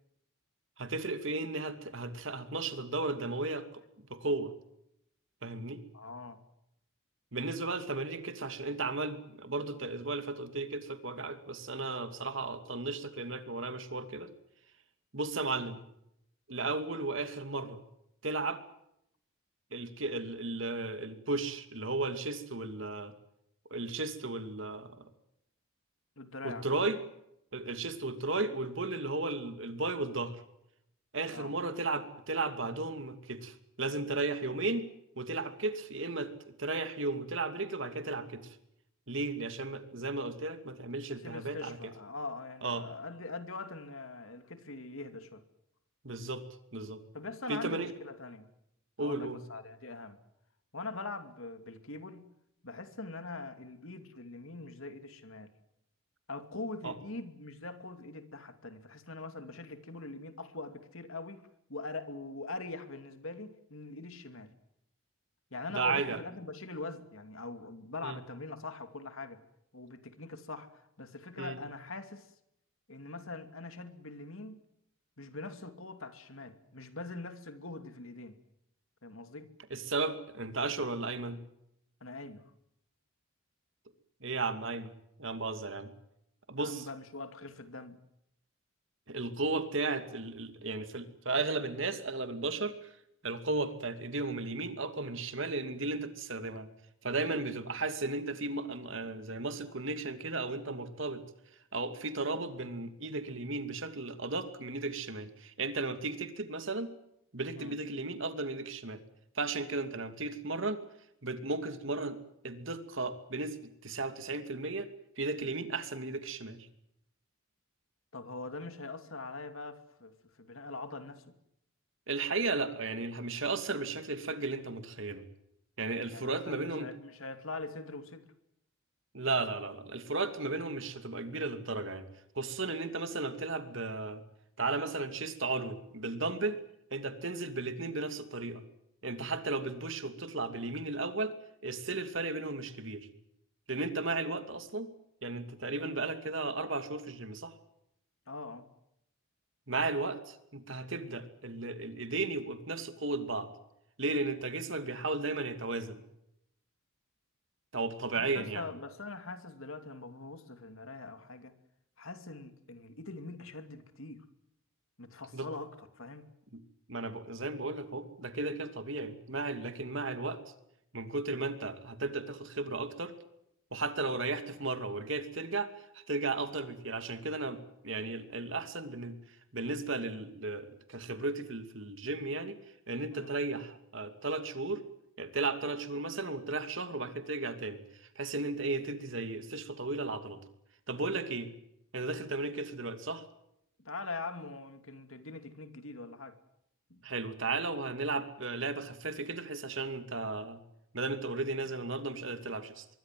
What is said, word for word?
هتفرق في ايه انها هت... هتخ... هتنشط الدوره الدمويه ق- بقوه. فاهمني؟ اه. بالنسبه بقى لتمارين الكتف، عشان انت عمال برضو، انت الاسبوع اللي فات قلت لي كتفك وجعك، بس انا بصراحه طنشتك لانك ورايا مشوار كده. بص يا معلم، لاول واخر مره تلعب الك... ال... ال... البوش اللي هو الشيست وال الشيست وال الدراع. والتراي، الشيست والتراي والبول اللي هو ال- الباي والظهر، اخر اه. مره تلعب تلعب بعدهم كتف، لازم تريح يومين وتلعب كتف، يا اما ت- تريح يوم وتلعب رجل وبعد كده تلعب كتف. ليه؟ ليه؟ عشان ما- زي ما قلت لك ما تعملش عشان التهابات على استشفى، الكتف. اه، آه، يعني اه ادي ادي وقت ان الكتف يهدى شويه. بالظبط بالظبط. طب بس انا في عندي مشكله تمارين. تانية، اقول قول لك بس قول. عليها دي اهم. وانا بلعب بالكيبل بحس ان انا الايد اليمين مش زي ايد الشمال، او قوه اه الايد مش زي قوه الايد التحت التانية، فتحس ان انا مثلا بشد الكيبل اليمين اقوى بكتير قوي، وأر- واريح بالنسبه لي من الايد الشمال. يعني انا ده اوريدي عادي. في الاخر بشيل الوزن يعني، او بلعب مم. التمرين صح وكل حاجه وبالتكنيك الصح، بس الفكره انا مم. حاسس ان مثلا انا شادد باليمين مش بنفس القوه بتاعت الشمال، مش باذل نفس الجهد في الايدين. فاهم قصدي؟ السبب انت اشهر ولا ايمن؟ انا قايمه. ايه يا عم ايمن، يا عم بهزر يا عم. يا عم بقى بص، مش وقت خف الدم. القوة بتاعت ال... ال- يعني في, ال... في أغلب الناس، أغلب البشر، القوة بتاعت إيديهم اليمين أقوى من الشمال، لأن دي اللي أنت بتستخدمها. فدايما بتبقى حاسس إن أنت في م... آه زي ماسل كونكشن كده، أو أنت مرتبط، أو في ترابط بين إيدك اليمين بشكل أدق من إيدك الشمال. يعني أنت لما بتيجي تكتب مثلا، بتكتب بإيدك مم. اليمين أفضل من إيدك الشمال. فعشان كده أنت لما بتيجي تتمرن، بت... ممكن تتمرن الدقة بنسبة تسعة وتسعين في المية في إيدك اليمين أحسن من إيدك الشمال. طب هو ده مش هيأثر عليا بقى في, في, في بناء العضل نفسه؟ الحقيقة لا، يعني مش هيأثر بالشكل الفج اللي انت متخيله. يعني يعني الفروقات ما مثلا مش هي... بينهم، مش هيطلع لي صدر وصدر؟ لا لا لا لا، الفروقات ما بينهم مش هتبقى كبيرة للدرجة، يعني خصوصا ان انت مثلا بتلعب آه، تعالى مثلا شيست علوي بالدمبل، انت بتنزل بالاتنين بنفس الطريقة. انت حتى لو بتبوش وبتطلع باليمين الاول، السيل الفرق بينهم مش كبير، لان انت مع الوقت اصلا، يعني انت تقريبا بقالك كده اربع شهور في الجيم صح؟ اه. آه. مع الوقت انت هتبدأ ال- الايدين يبقوا بنفس قوة بعض. ليه؟ لان انت جسمك بيحاول دايما يتوازن، او طبيعيا بس يعني. بس انا حاسس دلوقتي لما ببص في المرايه او حاجه، حاسس ان ان الايد اليمين اشد بكتير، متفصله ب- اكتر، فاهم؟ ما انا ب... زي ما بقول لك اهو، ده كده كده طبيعي، مع ال- لكن مع الوقت، من كتر ما انت هتبدأ تاخد خبرة اكتر، وحتى لو ريحت في مرة ورجعت ترجع، هترجع افضل بكتير. عشان كده انا يعني ال- الاحسن بالن- بالنسبة لل... ل- كخبرتي في ال- في الجيم، يعني ان انت مم. تريح ثلاث شهور، يعني تلعب ثلاث شهور مثلا وتريح شهر وبعد كده ترجع تاني، بحيث ان انت ايه تدي زي استشفاء طويلة لعضلاتك. طب بقول لك ايه، انت داخل تمرين كتف دلوقتي صح؟ تعالى يا عم ويمكن تديني تكنيك جديد ولا حاجه. حلو، تعالى وهنلعب لعبة خفافة كده، بحيث عشان انت ما دام انت اوريدي نازل النهارده مش قادر تلعب شيست.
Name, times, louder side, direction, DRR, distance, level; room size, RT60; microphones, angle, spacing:
voice 1, 0.8-3.7 4.1-4.5 5.4-5.8 7.3-14.3 15.1-15.8 16.5-17.8 18.2-18.6 19.7-23.1 23.7-25.0 26.4-27.0 27.5-30.4 31.1-34.9 35.2-38.6 39.1-41.8 42.6-42.8 46.0-46.4 46.7-47.0 47.5-47.9 49.0-49.4 56.8-56.9 65.7-66.2 68.0-68.2 71.4-71.6 79.7-81.4 84.2-84.9 85.2-85.9 86.5-86.9 89.1-92.9 93.2-96.7 97.0-101.2 101.7-106.9 107.3-109.0 109.3-110.8 111.2-112.2 112.4-114.9 115.2-116.7 122.1-125.2 125.8-126.9 129.1-132.1 132.3-134.2 134.6-136.6 136.9-138.6 139.0-141.3 141.6-143.1 143.7-144.9 145.2-147.5 149.7-153.5 154.0-156.0 157.7-158.7 165.3-165.5 166.5-166.6 166.9-170.4 170.9-173.1 173.7-179.2 179.5-182.6 182.9-184.8 185.2-190.4 190.9-191.5 191.9-193.2 197.0-200.6 200.9-202.9, right 3 dB, 65° right, 9 dB, 2.7 m, -35 dB
voice 2, 5.9-6.4 26.2-26.7 31.3-31.5 41.1-45.4 47.1-48.5 49.0-50.2 50.7-52.3 52.6-55.5 56.3-64.5 65.5-69.4 69.7-72.3 72.9-74.6 75.2-78.4 79.0-79.5 82.0-82.4 86.6-88.0 107.5-107.8 118.1-121.2 126.1-128.2 145.8-146.0 148.3-148.7 158.2-161.5 162.0-164.2 165.0-166.3 183.1-183.3 193.8-196.4 196.9-197.0, left 3 dB, 80° left, 9 dB, 2.6 m, -43 dB
25.0 x 22.5 x 7.7 m, 0.78 s
head